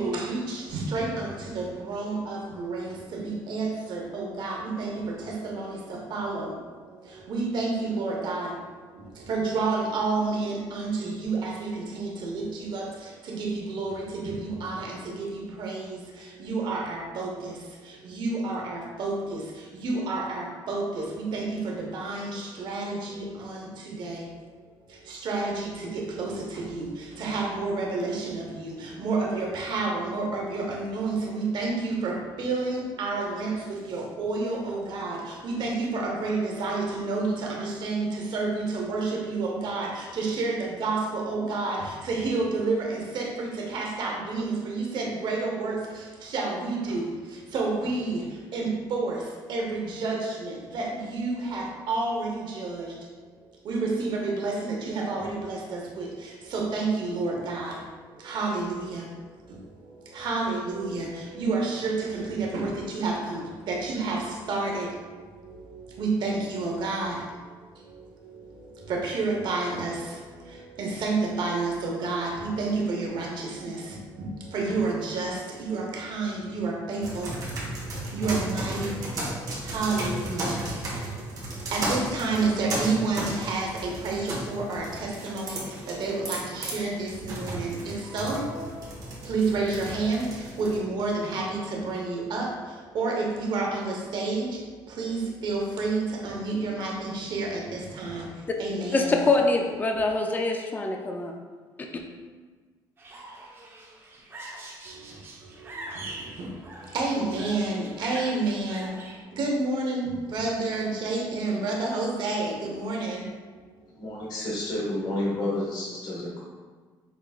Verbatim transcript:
Reach straight up to the throne of grace to be answered, oh God. We thank you for testimonies to follow. We thank you, Lord God, for drawing all men unto you as we continue to lift you up, to give you glory, to give you honor, and to give you praise. You are our focus. You are our focus. You are our focus. We thank you for divine strategy on today. Strategy to get closer to you, to have more revelation of you, more of your power, more of your anointing. We thank you for filling our lamps with your oil, oh God. We thank you for a great desire to know you, to understand you, to serve you, to worship you, oh God, to share the gospel, oh God, to heal, deliver, and set free, to cast out demons. For you said greater works shall we do. So we enforce every judgment that you have already judged. We receive every blessing that you have already blessed us with. So thank you, Lord God. Hallelujah. Hallelujah. You are sure to complete every work that you have that you have started. We thank you, oh God, for purifying us and sanctifying us, oh God. We thank you for your righteousness. For you are just, you are kind, you are faithful, you are mighty. Hallelujah. At this time, is there anyone who has a praise report or a testimony that they would like to share this morning? If so, please raise your hand. We'll be more than happy to bring you up. Or if you are on the stage, please feel free to unmute your mic and share at this time. Amen. Sister Courtney, Brother Jose is trying to come up. Amen. Amen. Good morning, Brother J M, Brother Jose. Good morning. Good morning, sister. Good morning, brothers and sisters.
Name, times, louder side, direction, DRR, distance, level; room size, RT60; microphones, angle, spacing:
voice 1, 0.0-53.1 53.4-99.2 104.8-113.3 113.5-113.6, right 3 dB, 60° right, 0 dB, 1.0 m, -30 dB
A Day at the Office, 77.0-90.8, right 1 dB, 45° right, 1.3 m, -34 dB
voice 2, 98.9-101.3 101.9-102.0, left 3 dB, 20° left, 2 dB, 0.5 m, -24 dB
sound 1, 103.0-109.2, right 2 dB, 25° right, 0.8 m, -43 dB
voice 3, 114.0-116.4, left 1 dB, 55° left, -6 dB, 1.4 m, -30 dB
5.7 x 3.3 x 2.4 m, 1.5 s
cardioid pair, 110°, 9 cm